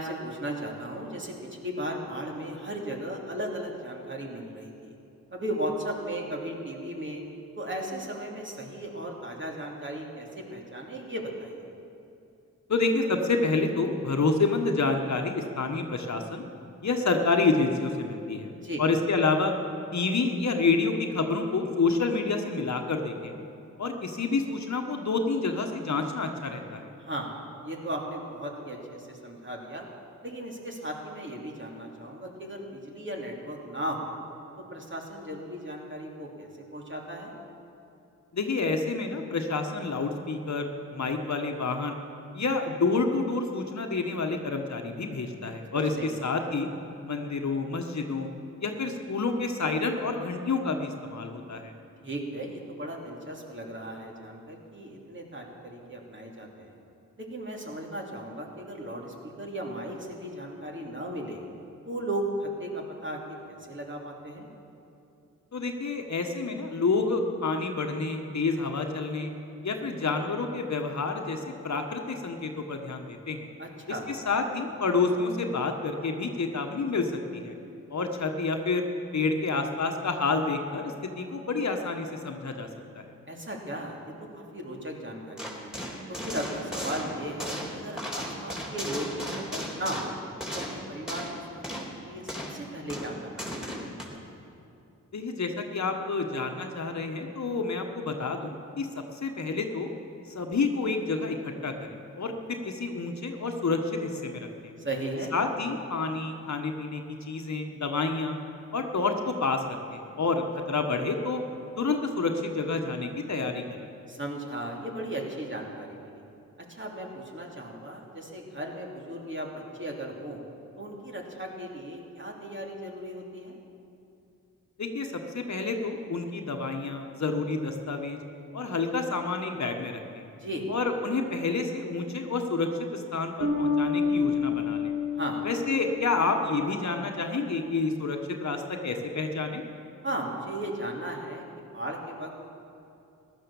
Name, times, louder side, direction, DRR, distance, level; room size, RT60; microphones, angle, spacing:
voice 1, 0.0-4.9 5.3-7.2 7.6-11.7 18.5-18.8 27.0-27.3 27.6-29.8 30.2-34.2 34.7-37.3 45.9-46.1 52.0-56.7 57.2-61.4 61.8-64.5 73.6-74.0 83.3-85.7 86.1-90.1 90.5-94.2 104.8-105.3 114.1-116.2 116.7-120.4 120.8-123.6 130.3-130.7 135.2-135.4 140.0-142.3, right 1 dB, 35° right, -1 dB, 3.0 m, -36 dB
voice 2, 12.7-16.4 16.8-18.5 18.8-19.5 19.9-23.3 23.8-26.9 38.3-42.0 42.3-46.7 47.0-48.3 48.6-51.7 65.5-69.3 69.6-73.5 73.9-77.5 77.9-78.8 79.1-82.7 82.9-83.0 95.1-99.9 100.3-104.7 105.3-108.4 108.7-111.4 111.8-113.6 124.8-128.2 128.5-130.2 130.7-134.9 135.4-139.6, left 3 dB, 55° left, 4 dB, 1.4 m, -29 dB
sound 1, 85.4-91.4 91.6-91.9 92.3-92.6 92.9-94.0, equal, ahead, 3.9 m, -36 dB
sound 2, 133.4-136.8, left 5 dB, 55° right, 4.2 m, -29 dB
15.5 x 11.0 x 7.1 m, 2.7 s
cardioid pair, 40°, 33 cm